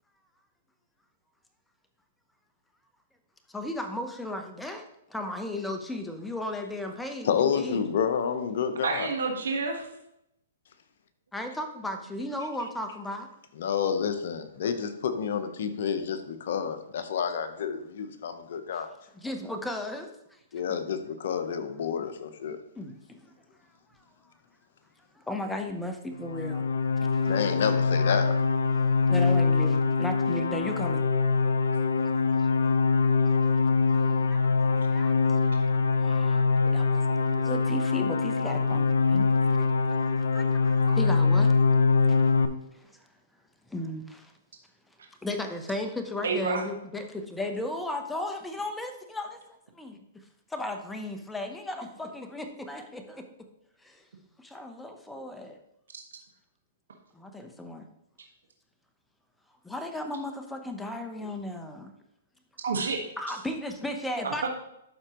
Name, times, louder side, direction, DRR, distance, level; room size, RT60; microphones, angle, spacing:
voice 1, 3.5-7.9 11.3-13.3 18.7-18.8 19.1-20.1 22.8-23.3 25.2-26.7 27.1-27.4 29.1-31.0 32.0-32.1 33.0-33.1 33.9-34.0 34.3-34.5 34.9-36.4 36.7-37.0 37.4-39.3 39.6-41.5 42.1-42.3 42.7-42.9 43.7-44.3 45.2-50.0 50.5-53.2 53.8-54.0 54.4-55.6 57.1-57.9 59.6-61.9 63.2-64.5, left 1 dB, 5° left, 6 dB, 0.9 m, -35 dB
voice 2, 7.2-9.1 13.6-18.9 20.5-22.6 27.3-28.4, left 7 dB, 65° left, 9 dB, 0.9 m, -29 dB
voice 3, 8.8-9.9 46.2-46.7 61.2-61.3 62.6-63.0 64.2-64.5, right 4 dB, 85° right, 2 dB, 1.4 m, -29 dB
sound 1, 26.2-42.5, left 4 dB, 85° left, 0.6 m, -24 dB
12.0 x 4.4 x 3.0 m, 0.79 s
hypercardioid pair, 135°, 0 cm